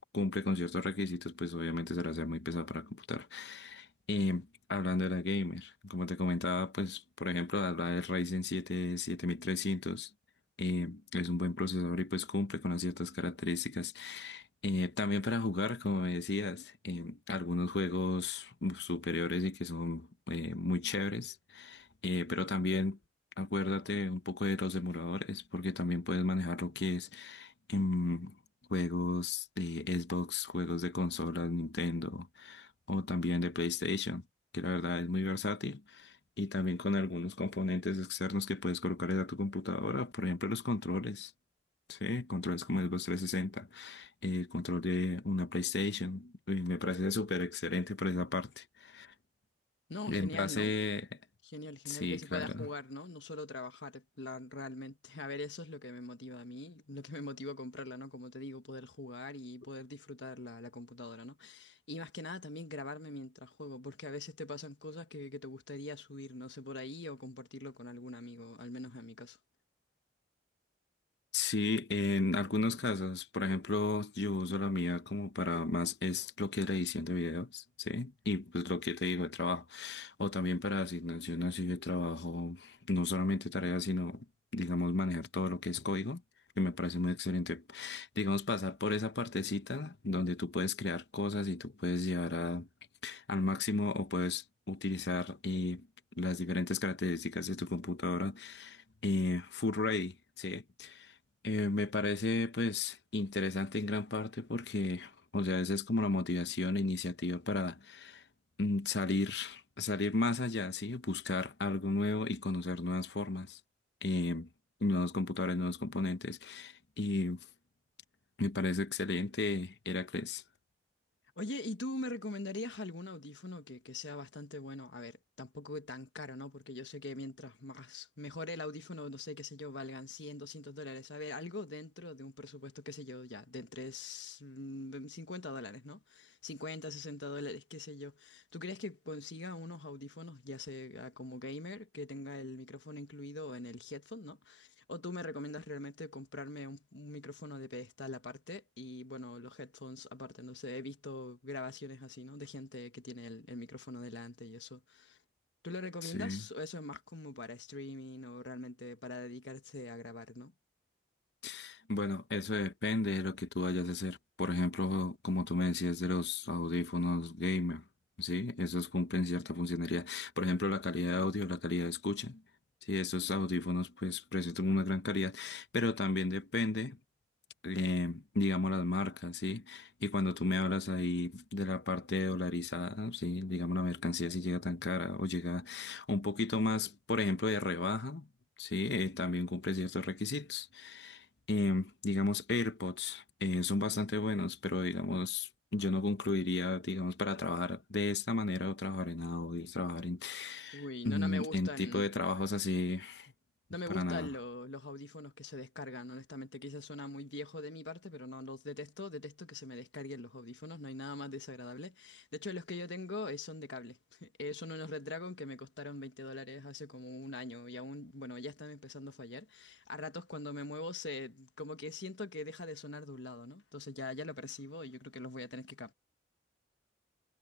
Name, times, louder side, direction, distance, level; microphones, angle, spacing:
voice 1, 0.1-10.1 10.6-23.0 23.4-28.4 28.7-34.2 34.5-41.3 41.9-49.1 50.1-51.1 51.9-52.7 71.3-84.2 84.5-86.2 86.6-92.7 93.0-95.9 96.2-101.1 101.4-108.2 108.6-113.6 114.0-114.5 114.8-117.5 118.4-120.4 156.0-156.4 161.4-167.8 168.2-172.4 172.8-177.0 177.6-188.3 188.6-203.3 203.9-204.3, left 3 dB, 65° left, 0.9 m, -34 dB
voice 2, 49.9-50.7 51.4-69.4 121.4-155.2 155.6-160.5 200.7-202.1 203.7-225.9, left 2 dB, 85° left, 1.3 m, -43 dB
head